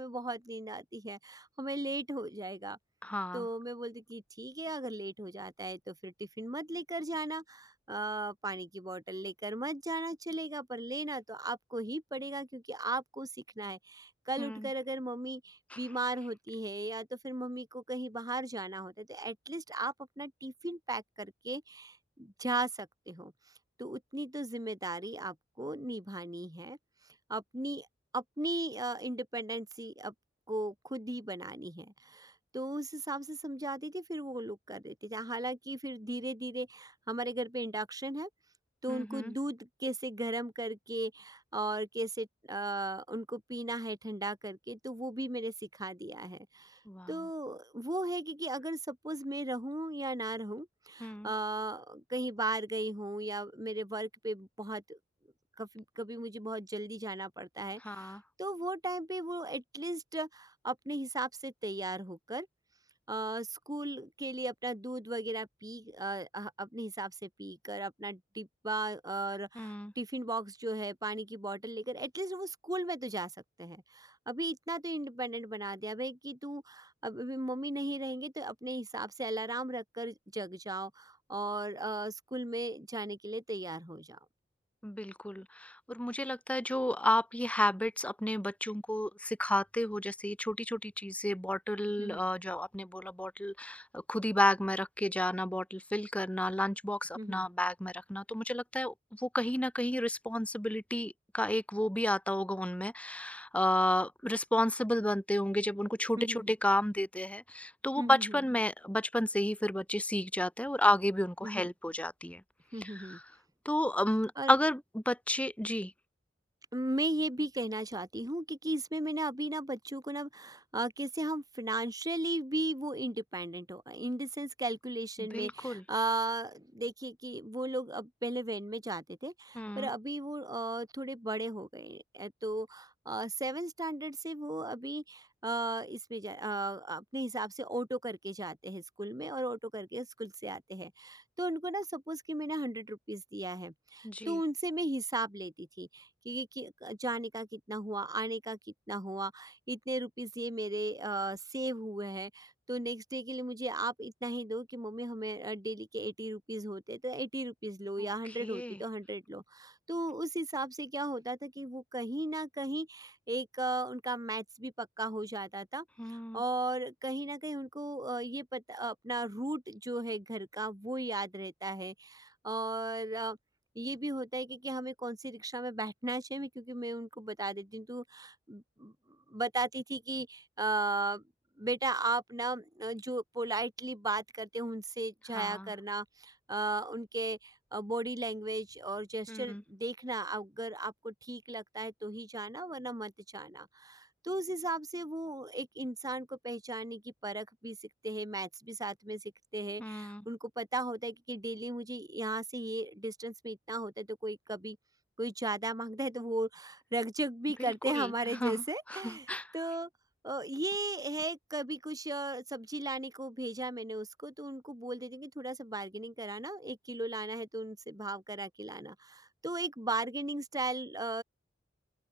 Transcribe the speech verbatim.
में बहुत नींद आती है, हमें लेट हो जाएगा। हाँ। तो मैं बोलती कि ठीक है, अगर लेट हो जाता है तो फिर टिफ़िन मत लेकर जाना, अ, पानी की बॉटल लेकर मत जाना चलेगा, पर लेना तो आपको ही पड़ेगा क्योंकि आपको सीखना है। कल हुँ। उठकर अगर मम्मी बीमार होती है या तो फिर मम्मी को कहीं बाहर जाना होता है तो एटलीस्ट आप अपना टिफ़िन पैक करके जा सकते हो। तो उतनी तो ज़िम्मेदारी आपको निभानी है। अपनी अपनी अ, इंडिपेंडेंसी आपको खुद ही बनानी है। तो उस हिसाब से समझाती थी, फिर वो लोग कर देते थे। हालाँकि फिर धीरे-धीरे हमारे घर पे इंडक्शन है, तो हुँ, उनको हुँ। दूध कैसे गरम करके और कैसे अ, उनको पीना है ठंडा करके, तो वो भी मैंने सिखा दिया है। तो वाह! वो है कि, कि अगर सपोज़ मैं रहूँ या ना रहूँ, अ, हुँ। कहीं बाहर गई हूँ या मेरे वर्क पे बहुत कभी कभी मुझे बहुत जल्दी जाना पड़ता है, हाँ। तो वो टाइम पे वो एटलीस्ट अपने हिसाब से तैयार होकर अ, स्कूल के लिए अपना दूध वगैरह पी अ, अ, अपने हिसाब से पीकर अपना डिब्बा और हुँ। टिफ़िन बॉक्स जो है, पानी की बॉटल लेकर एटलीस्ट वो स्कूल में तो जा सकते हैं। अभी इतना तो इंडिपेंडेंट बना दिया भाई कि तू अब अभी मम्मी नहीं रहेंगे तो अपने हिसाब से अलार्म रख कर जग जाओ और अ, स्कूल में जाने के लिए तैयार हो जाओ। बिल्कुल। और मुझे लगता है जो आप ये हैबिट्स अपने बच्चों को सिखाते हो, जैसे ये छोटी-छोटी चीज़ें, बॉटल हुँ, अ, जो आपने बोला बॉटल अ, खुद ही बैग में रख के जाना, बॉटल फिल करना, लंच बॉक्स हुँ, हुँ, अपना बैग में रखना, तो मुझे लगता है वो कहीं न कहीं रिस्पॉन्सिबिलिटी का एक वो भी आता होगा उनमें। अ, रिस्पॉन्सिबल बनते होंगे जब उनको हुँ, हुँ, छोटे-छोटे काम देते हैं, तो वो हुँ, हुँ, बचपन हुँ, में बचपन से ही फिर बच्चे सीख जाते हैं और आगे भी उनको हुँ, हुँ, हेल्प हो जाती है। हुँ, हुँ, हुँ। तो अम, और अगर बच्चे जी। मैं ये भी कहना चाहती हूँ क्योंकि इसमें मैंने अभी ना बच्चों को ना अ, कैसे हम फिनेंशियली भी वो इंडिपेंडेंट हो इन द सेंस कैलकुलेशन में, बिल्कुल। अ, देखिए कि वो लोग अब पहले वैन में जाते थे, पर हुँ। अभी वो अ, थोड़े बड़े हो गए हैं, तो सेवन स्टैंडर्ड से वो अभी अ, इसमें जा अ, अपने हिसाब से ऑटो करके जाते हैं स्कूल में और ऑटो करके स्कूल से आते हैं। तो उनको ना सपोज़ कि मैंने हंड्रेड रुपीज़ दिया है, तो जी। उनसे मैं हिसाब लेती थी कि कि जाने का कितना हुआ, आने का कितना हुआ, इतने रुपीज़ ये मेरे अ, सेव हुए हैं, तो नेक्स्ट डे के लिए मुझे आप इतना ही दो कि मम्मी हमें अ, डेली के एटी रुपीज़ होते तो एटी रुपीज़ लो या हंड्रेड ओके। होती तो हंड्रेड लो। तो उस हिसाब से क्या होता था कि वो कहीं न कहीं एक अ, उनका मैथ्स भी पक्का हो जाता था हुँ। और कहीं न कहीं उनको अ, ये पता अपना रूट जो है घर का वो याद रहता है और अ, ये भी होता है कि, कि हमें कौन सी रिक्शा में बैठना चाहिए क्योंकि मैं उनको बता देती हूँ तो ब- बताती थी कि अ, बेटा आप ना अ, जो पोलाइटली बात करते हैं उनसे जाया हाँ। करना, अ, उनके बॉडी लैंग्वेज और जेस्चर हुँ। देखना, अगर आपको ठीक लगता है तो ही जाना वरना मत जाना। तो उस हिसाब से वो एक इंसान को पहचानने की परख भी सीखते हैं, मैथ्स भी साथ में सीखते हैं। हुँ। उनको पता होता है कि, कि डेली मुझे यहाँ से ये डिस्टेंस में इतना होता है, तो कोई कभी कोई ज़्यादा मांगता है तो वो रकझक भी करते हैं बिल्कुल। हमारे जैसे। तो अ, ये है कभी कुछ अ, सब्जी लाने को भेजा मैंने उसको तो उनको बोल देती हूँ कि थोड़ा सा बार्गेनिंग कराना, एक किलो लाना है तो उनसे भाव करा के लाना। तो एक बार्गेनिंग स्टाइल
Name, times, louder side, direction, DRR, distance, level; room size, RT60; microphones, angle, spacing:
voice 1, 0.0-2.8 3.3-13.3 13.6-23.3 23.8-26.8 27.3-27.9 28.1-30.1 30.5-38.3 38.8-46.8 47.1-55.0 55.6-62.5 63.1-73.3 73.6-84.2 92.0-92.3 97.1-97.4 106.2-106.5 108.0-108.4 111.4-111.7 112.7-113.2 114.4-114.5 116.7-148.6 148.9-173.4 173.8-178.9 179.3-181.2 181.6-197.8 198.0-204.8 205.2-209.9 210.2-221.2, right 2 dB, 20° right, 7.3 m, -37 dB
voice 2, 3.0-3.5 14.4-14.6 15.7-15.8 38.9-39.3 46.9-47.1 51.0-51.3 57.8-58.2 69.6-69.9 84.8-112.4 112.8-113.2 113.6-115.9 125.3-125.8 129.6-129.9 144.0-144.4 158.4-158.8 166.0-166.4 185.3-185.6 189.3-189.6 199.8-200.2 207.9-208.1 208.4-208.6 208.9-209.5, left 1 dB, 5° left, 5.9 m, -32 dB
open air
head